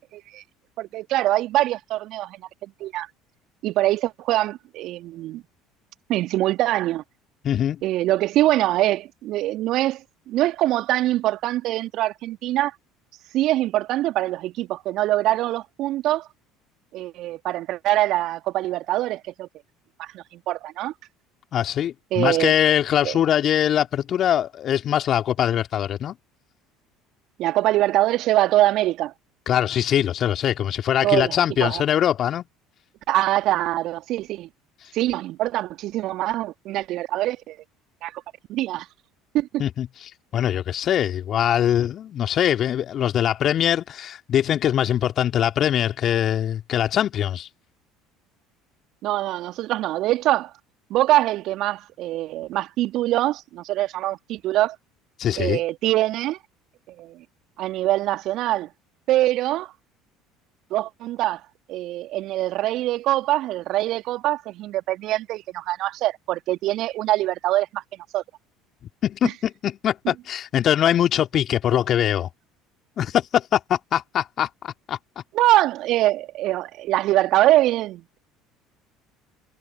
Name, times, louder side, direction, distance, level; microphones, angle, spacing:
voice 1, 0.1-0.4 0.8-3.1 3.6-5.4 6.1-7.0 7.8-12.7 13.3-16.3 16.9-19.5 20.0-20.9 22.1-22.5 23.0-23.2 27.4-29.1 31.0-31.8 33.1-34.5 34.9-37.6 38.0-38.1 38.5-38.9 39.3-39.6 49.0-50.5 50.9-54.8 55.4-56.4 57.0-57.2 57.6-58.7 59.1-59.7 60.7-61.4 61.7-67.8 68.1-68.2 69.2-69.3 75.3-78.2, right 15 dB, 55° right, 2.2 m, -23 dB
voice 2, 7.4-7.8 21.5-26.1 29.5-32.4 39.6-39.9 40.3-47.5 55.2-55.6 69.0-72.3 73.0-75.0, left 10 dB, 45° left, 2.4 m, -22 dB
figure-of-eight pair, 65°, 0 cm